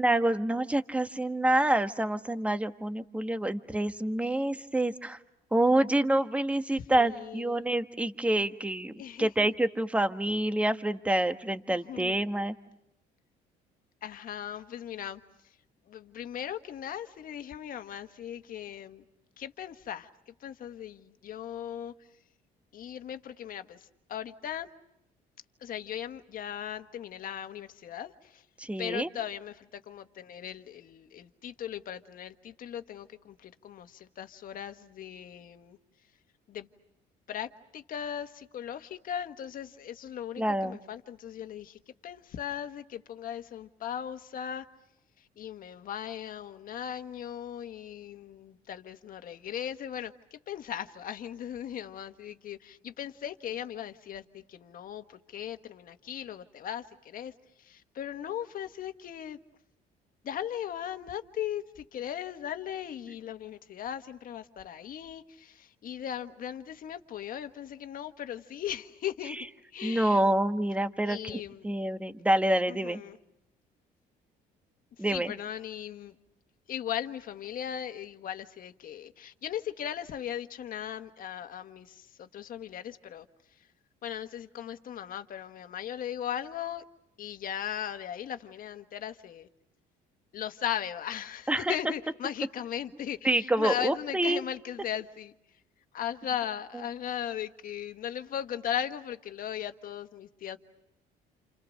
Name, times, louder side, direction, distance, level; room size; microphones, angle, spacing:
voice 1, 0.0-5.2 5.5-8.9 9.2-12.5 28.6-29.1 40.4-40.8 69.8-73.0 75.0-75.3 91.5-91.7 93.2-94.4, right 1 dB, 5° right, 1.3 m, -27 dB
voice 2, 6.7-7.7 9.0-9.5 11.7-12.1 14.0-15.6 15.9-19.0 19.4-21.9 22.7-24.7 25.6-28.4 28.8-35.8 36.5-36.7 37.3-44.6 45.2-57.3 57.6-59.4 60.2-69.4 69.7-70.2 71.0-71.7 72.7-73.2 75.0-76.2 76.7-83.3 83.5-83.7 84.0-86.8 87.2-89.5 90.3-95.3 95.9-100.6, left 10 dB, 55° left, 1.5 m, -38 dB
29.5 x 29.0 x 6.4 m
cardioid pair, 110°, 17 cm